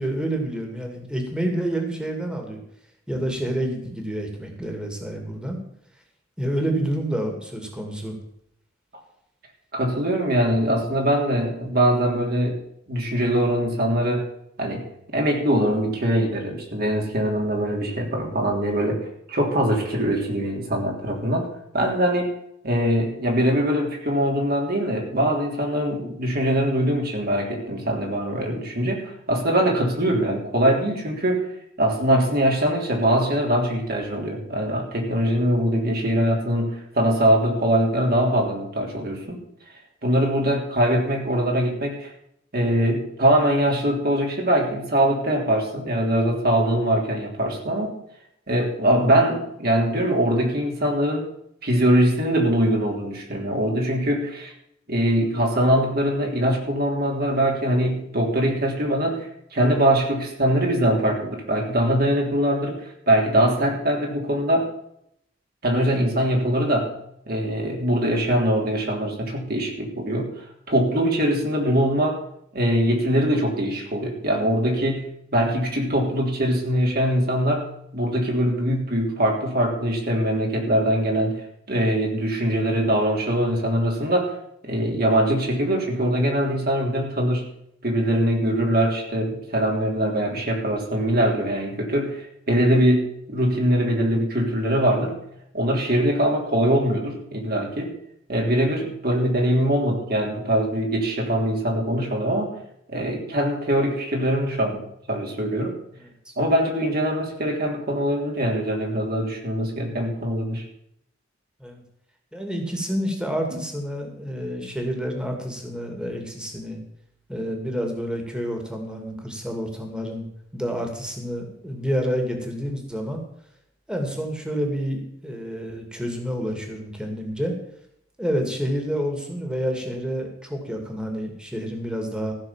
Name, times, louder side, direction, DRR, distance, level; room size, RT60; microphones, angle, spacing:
voice 1, 0.0-2.6 3.1-5.6 6.4-8.2 106.0-106.3 111.6-111.8 112.3-116.8 117.3-120.2 120.5-123.2 123.9-127.5 128.2-132.3, equal, 5° right, 2 dB, 2.4 m, -28 dB
voice 2, 9.7-12.6 12.9-14.3 14.6-14.8 15.1-21.5 21.7-22.3 22.6-31.5 31.8-39.4 40.0-42.1 42.5-47.9 48.5-51.3 51.6-54.5 54.9-64.7 65.6-66.9 67.3-72.2 72.5-81.4 81.7-84.4 84.6-87.5 87.8-95.2 95.5-97.9 98.3-102.5 102.9-104.8 105.1-105.7 106.4-110.6, right 1 dB, 55° right, 0 dB, 3.4 m, -22 dB
15.0 x 6.3 x 7.4 m, 0.75 s
head